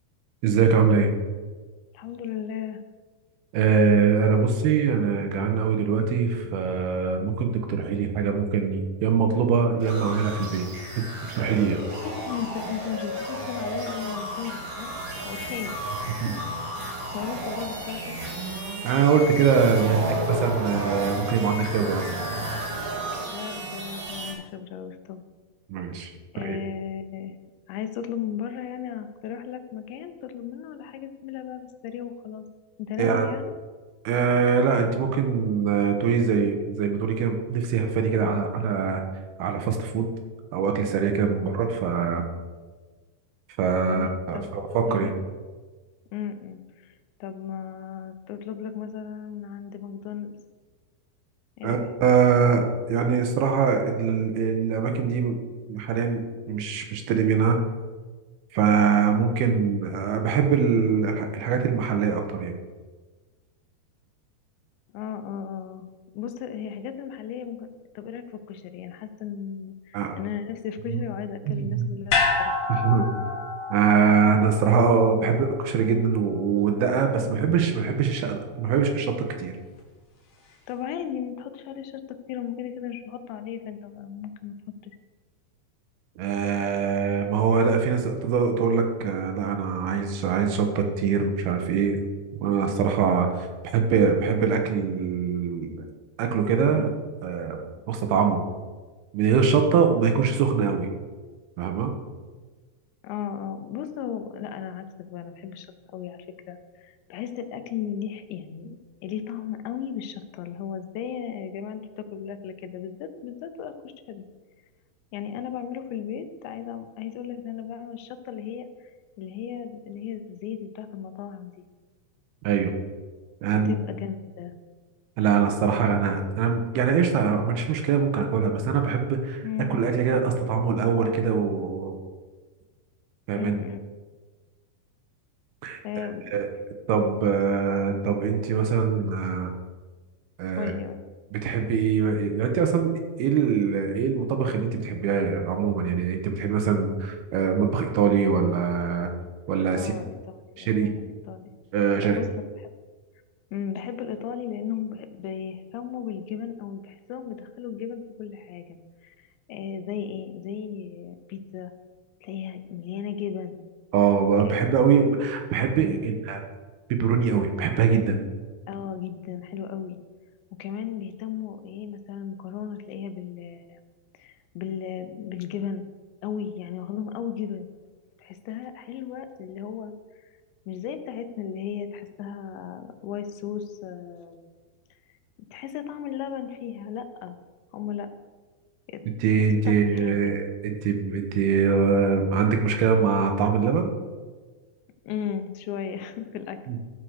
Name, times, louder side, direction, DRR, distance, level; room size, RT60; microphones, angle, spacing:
voice 1, 0.4-1.1 3.5-10.7 11.3-11.8 16.2-16.4 18.8-22.2 25.7-26.1 26.4-26.6 33.0-33.3 34.0-39.0 39.4-40.1 40.5-42.2 43.6-45.1 51.6-55.4 55.7-57.6 58.5-62.6 69.9-70.1 70.9-71.0 71.5-71.9 72.7-73.1 73.7-79.6 86.2-92.0 92.4-93.5 93.7-95.8 96.2-96.9 97.2-98.4 99.1-100.9 101.6-101.9 122.4-122.7 123.4-123.8 125.2-129.4 129.7-132.0 133.3-133.5 135.6-136.5 136.9-139.5 140.4-140.7 141.3-149.1 149.5-149.9 150.6-150.9 151.7-152.2 163.9-166.4 166.9-168.2 189.2-193.9 196.7-196.8, right 6 dB, 75° right, 5 dB, 2.6 m, -23 dB
voice 2, 1.9-2.8 11.4-11.8 12.0-14.9 15.2-15.7 16.1-16.3 16.7-18.2 23.3-25.2 26.3-27.4 27.7-32.4 32.8-33.5 41.3-41.5 43.9-44.5 44.9-45.1 46.1-50.3 51.6-51.9 64.9-65.9 66.1-67.7 68.0-72.5 77.3-77.6 80.7-84.5 84.8-84.9 96.7-96.8 99.8-100.2 103.0-105.7 105.9-108.8 109.0-113.7 114.1-114.3 115.1-118.9 119.2-121.7 123.5-124.5 129.4-129.8 133.4-133.8 135.8-136.4 140.6-141.0 149.7-151.5 152.0-152.3 152.6-152.7 153.5-161.7 162.2-163.6 164.4-164.6 165.0-165.1 165.7-166.1 168.7-170.0 170.6-173.8 174.2-175.8 176.2-177.7 178.2-180.2 180.7-184.4 185.5-187.4 187.7-188.1 188.9-189.0 189.3-190.2 195.0-196.6, left 9 dB, 85° left, 9 dB, 3.0 m, -35 dB
sound 1, 9.8-24.3, right 1 dB, 40° right, 2.4 m, -33 dB
sound 2, 72.1-76.4 76.8-76.9, left 4 dB, 55° left, 2.9 m, -29 dB
14.0 x 4.9 x 6.3 m, 1.4 s
omnidirectional pair, 5.1 m